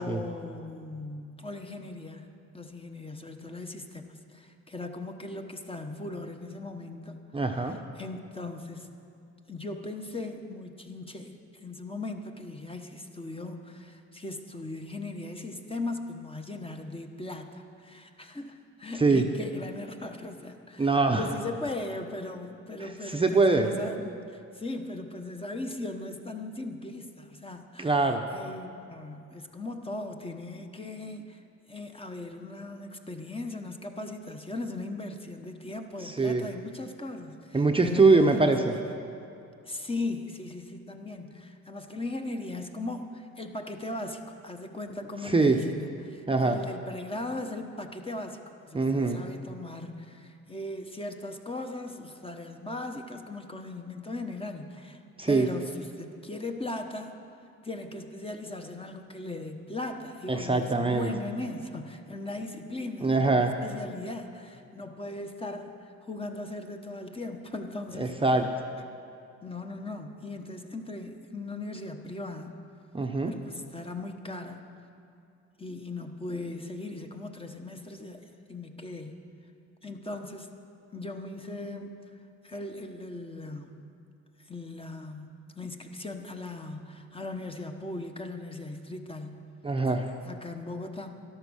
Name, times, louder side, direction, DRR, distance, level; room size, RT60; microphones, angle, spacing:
voice 1, 0.0-7.2 8.0-8.9 9.5-31.4 31.7-38.8 39.6-55.0 55.3-57.2 57.6-68.1 69.4-72.6 73.3-74.7 75.6-79.2 79.8-80.5 80.9-82.0 82.4-83.8 84.5-89.5 89.9-90.0 90.2-91.2, left 2 dB, 20° left, 5 dB, 1.1 m, -38 dB
voice 2, 7.3-7.8 19.0-19.2 20.8-21.3 22.8-23.7 27.8-28.3 36.0-36.4 37.5-38.7 45.2-45.6 46.3-46.6 48.7-49.2 55.2-55.5 60.3-61.1 63.0-63.5 68.0-68.5 72.9-73.4 89.6-90.1, right 3 dB, 20° right, 4 dB, 0.8 m, -23 dB
12.5 x 11.5 x 6.4 m, 2.5 s
cardioid pair, 90°, 30 cm